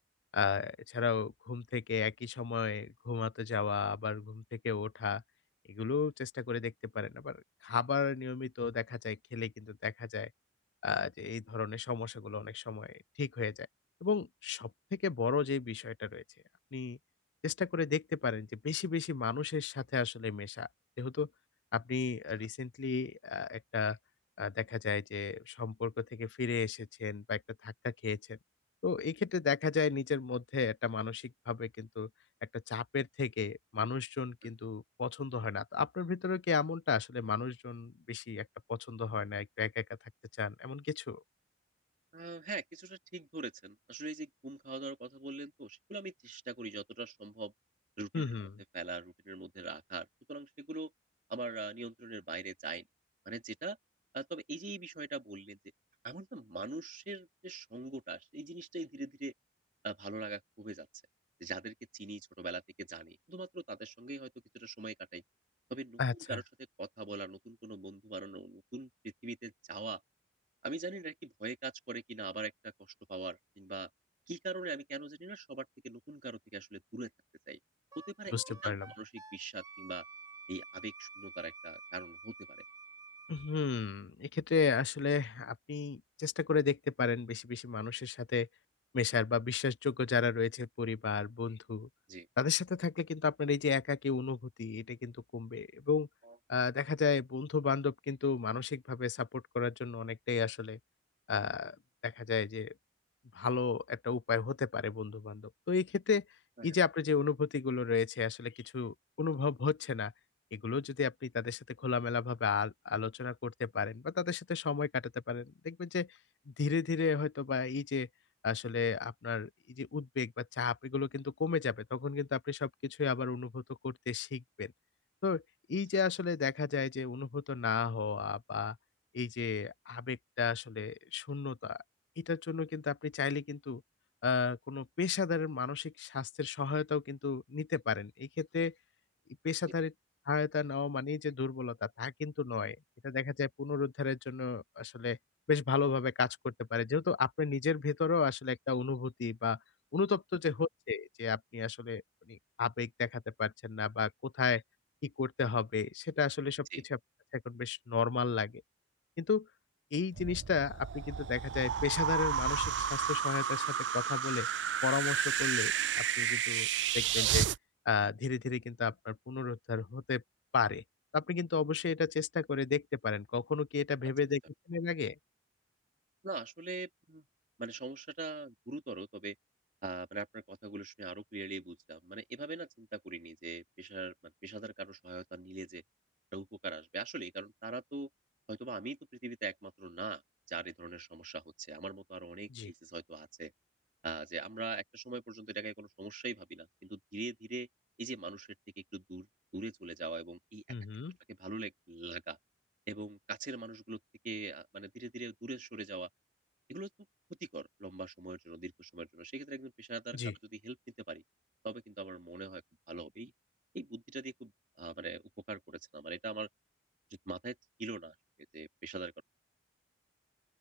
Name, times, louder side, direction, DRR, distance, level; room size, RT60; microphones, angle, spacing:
voice 1, 0.3-5.2 5.7-7.4 7.6-10.3 10.8-13.7 14.0-16.2 16.7-17.0 17.4-20.7 21.0-21.3 21.7-24.0 24.4-28.4 28.8-32.1 32.5-39.8 40.4-41.2 48.1-48.5 66.0-66.1 78.3-78.9 83.3-88.5 88.9-91.9 92.4-96.1 96.5-100.8 101.3-101.8 102.0-102.7 103.3-106.2 106.6-110.1 110.5-116.1 116.6-118.1 118.4-119.5 119.8-124.7 125.2-125.4 125.7-128.7 129.1-131.8 132.2-133.8 134.2-138.7 139.4-139.9 140.3-142.8 143.0-145.2 145.5-149.6 149.9-152.0 152.3-154.6 155.0-157.0 157.3-158.6 159.2-159.5 159.9-164.5 164.8-166.7 166.9-167.5 167.9-170.2 170.5-170.8 171.1-174.4 174.7-175.1 192.6-192.7 200.7-201.1 210.1-210.3, left 5 dB, 80° left, 0.5 m, -33 dB
voice 2, 42.1-47.5 48.0-48.2 48.7-50.9 51.3-52.8 53.2-53.8 54.1-55.6 56.0-59.3 59.8-60.9 61.4-65.2 65.7-66.0 66.3-66.4 66.8-68.9 69.2-70.0 70.6-72.7 73.1-73.9 74.3-77.1 77.5-77.6 78.1-80.0 80.5-82.6 92.1-92.3 96.3-96.4 106.6-106.7 156.7-156.8 176.2-177.3 177.6-179.3 179.8-184.1 184.4-185.8 186.3-188.1 188.5-190.2 190.5-193.5 194.0-197.7 198.0-198.5 198.9-199.3 199.5-200.6 201.4-202.4 202.9-204.0 204.2-206.1 206.7-206.9 207.4-210.2 210.5-210.8 211.1-211.2 211.6-212.6 212.9-213.3 213.7-214.5 214.8-215.2 215.5-216.5 217.3-218.1 218.5-219.2, right 3 dB, 45° right, 3.3 m, -42 dB
Wind instrument woodwind instrument, 77.9-83.6, right 4 dB, 20° right, 4.0 m, -51 dB
sound 1, 160.1-167.6, right 9 dB, 90° right, 0.5 m, -32 dB
open air
head